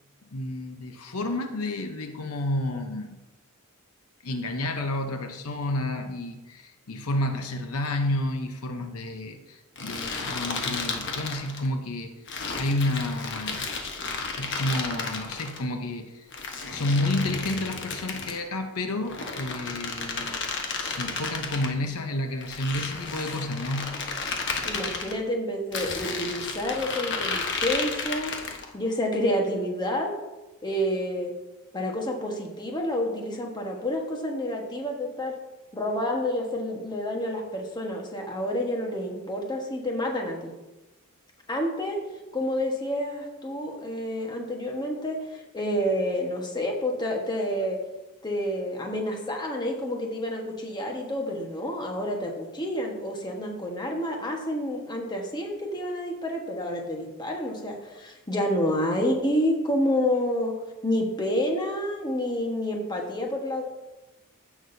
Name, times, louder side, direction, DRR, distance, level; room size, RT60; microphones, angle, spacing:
voice 1, 0.3-3.2 4.2-12.1 12.6-13.7 14.4-16.3 16.7-20.4 20.8-24.1, left 1 dB, 75° left, 6 dB, 0.8 m, -30 dB
sound 1, 9.8-11.7 12.3-15.6 16.3-18.4 19.0-21.7 22.4-25.1 25.7-28.7, left 4 dB, 55° left, 1.2 m, -32 dB
voice 2, 24.6-28.3 28.7-30.2 30.6-31.3 31.7-35.4 35.7-40.5 41.5-42.0 42.3-47.8 48.2-60.5 60.8-63.6, left 1 dB, 20° left, 1 dB, 1.3 m, -29 dB
15.5 x 6.2 x 2.7 m, 1.1 s
head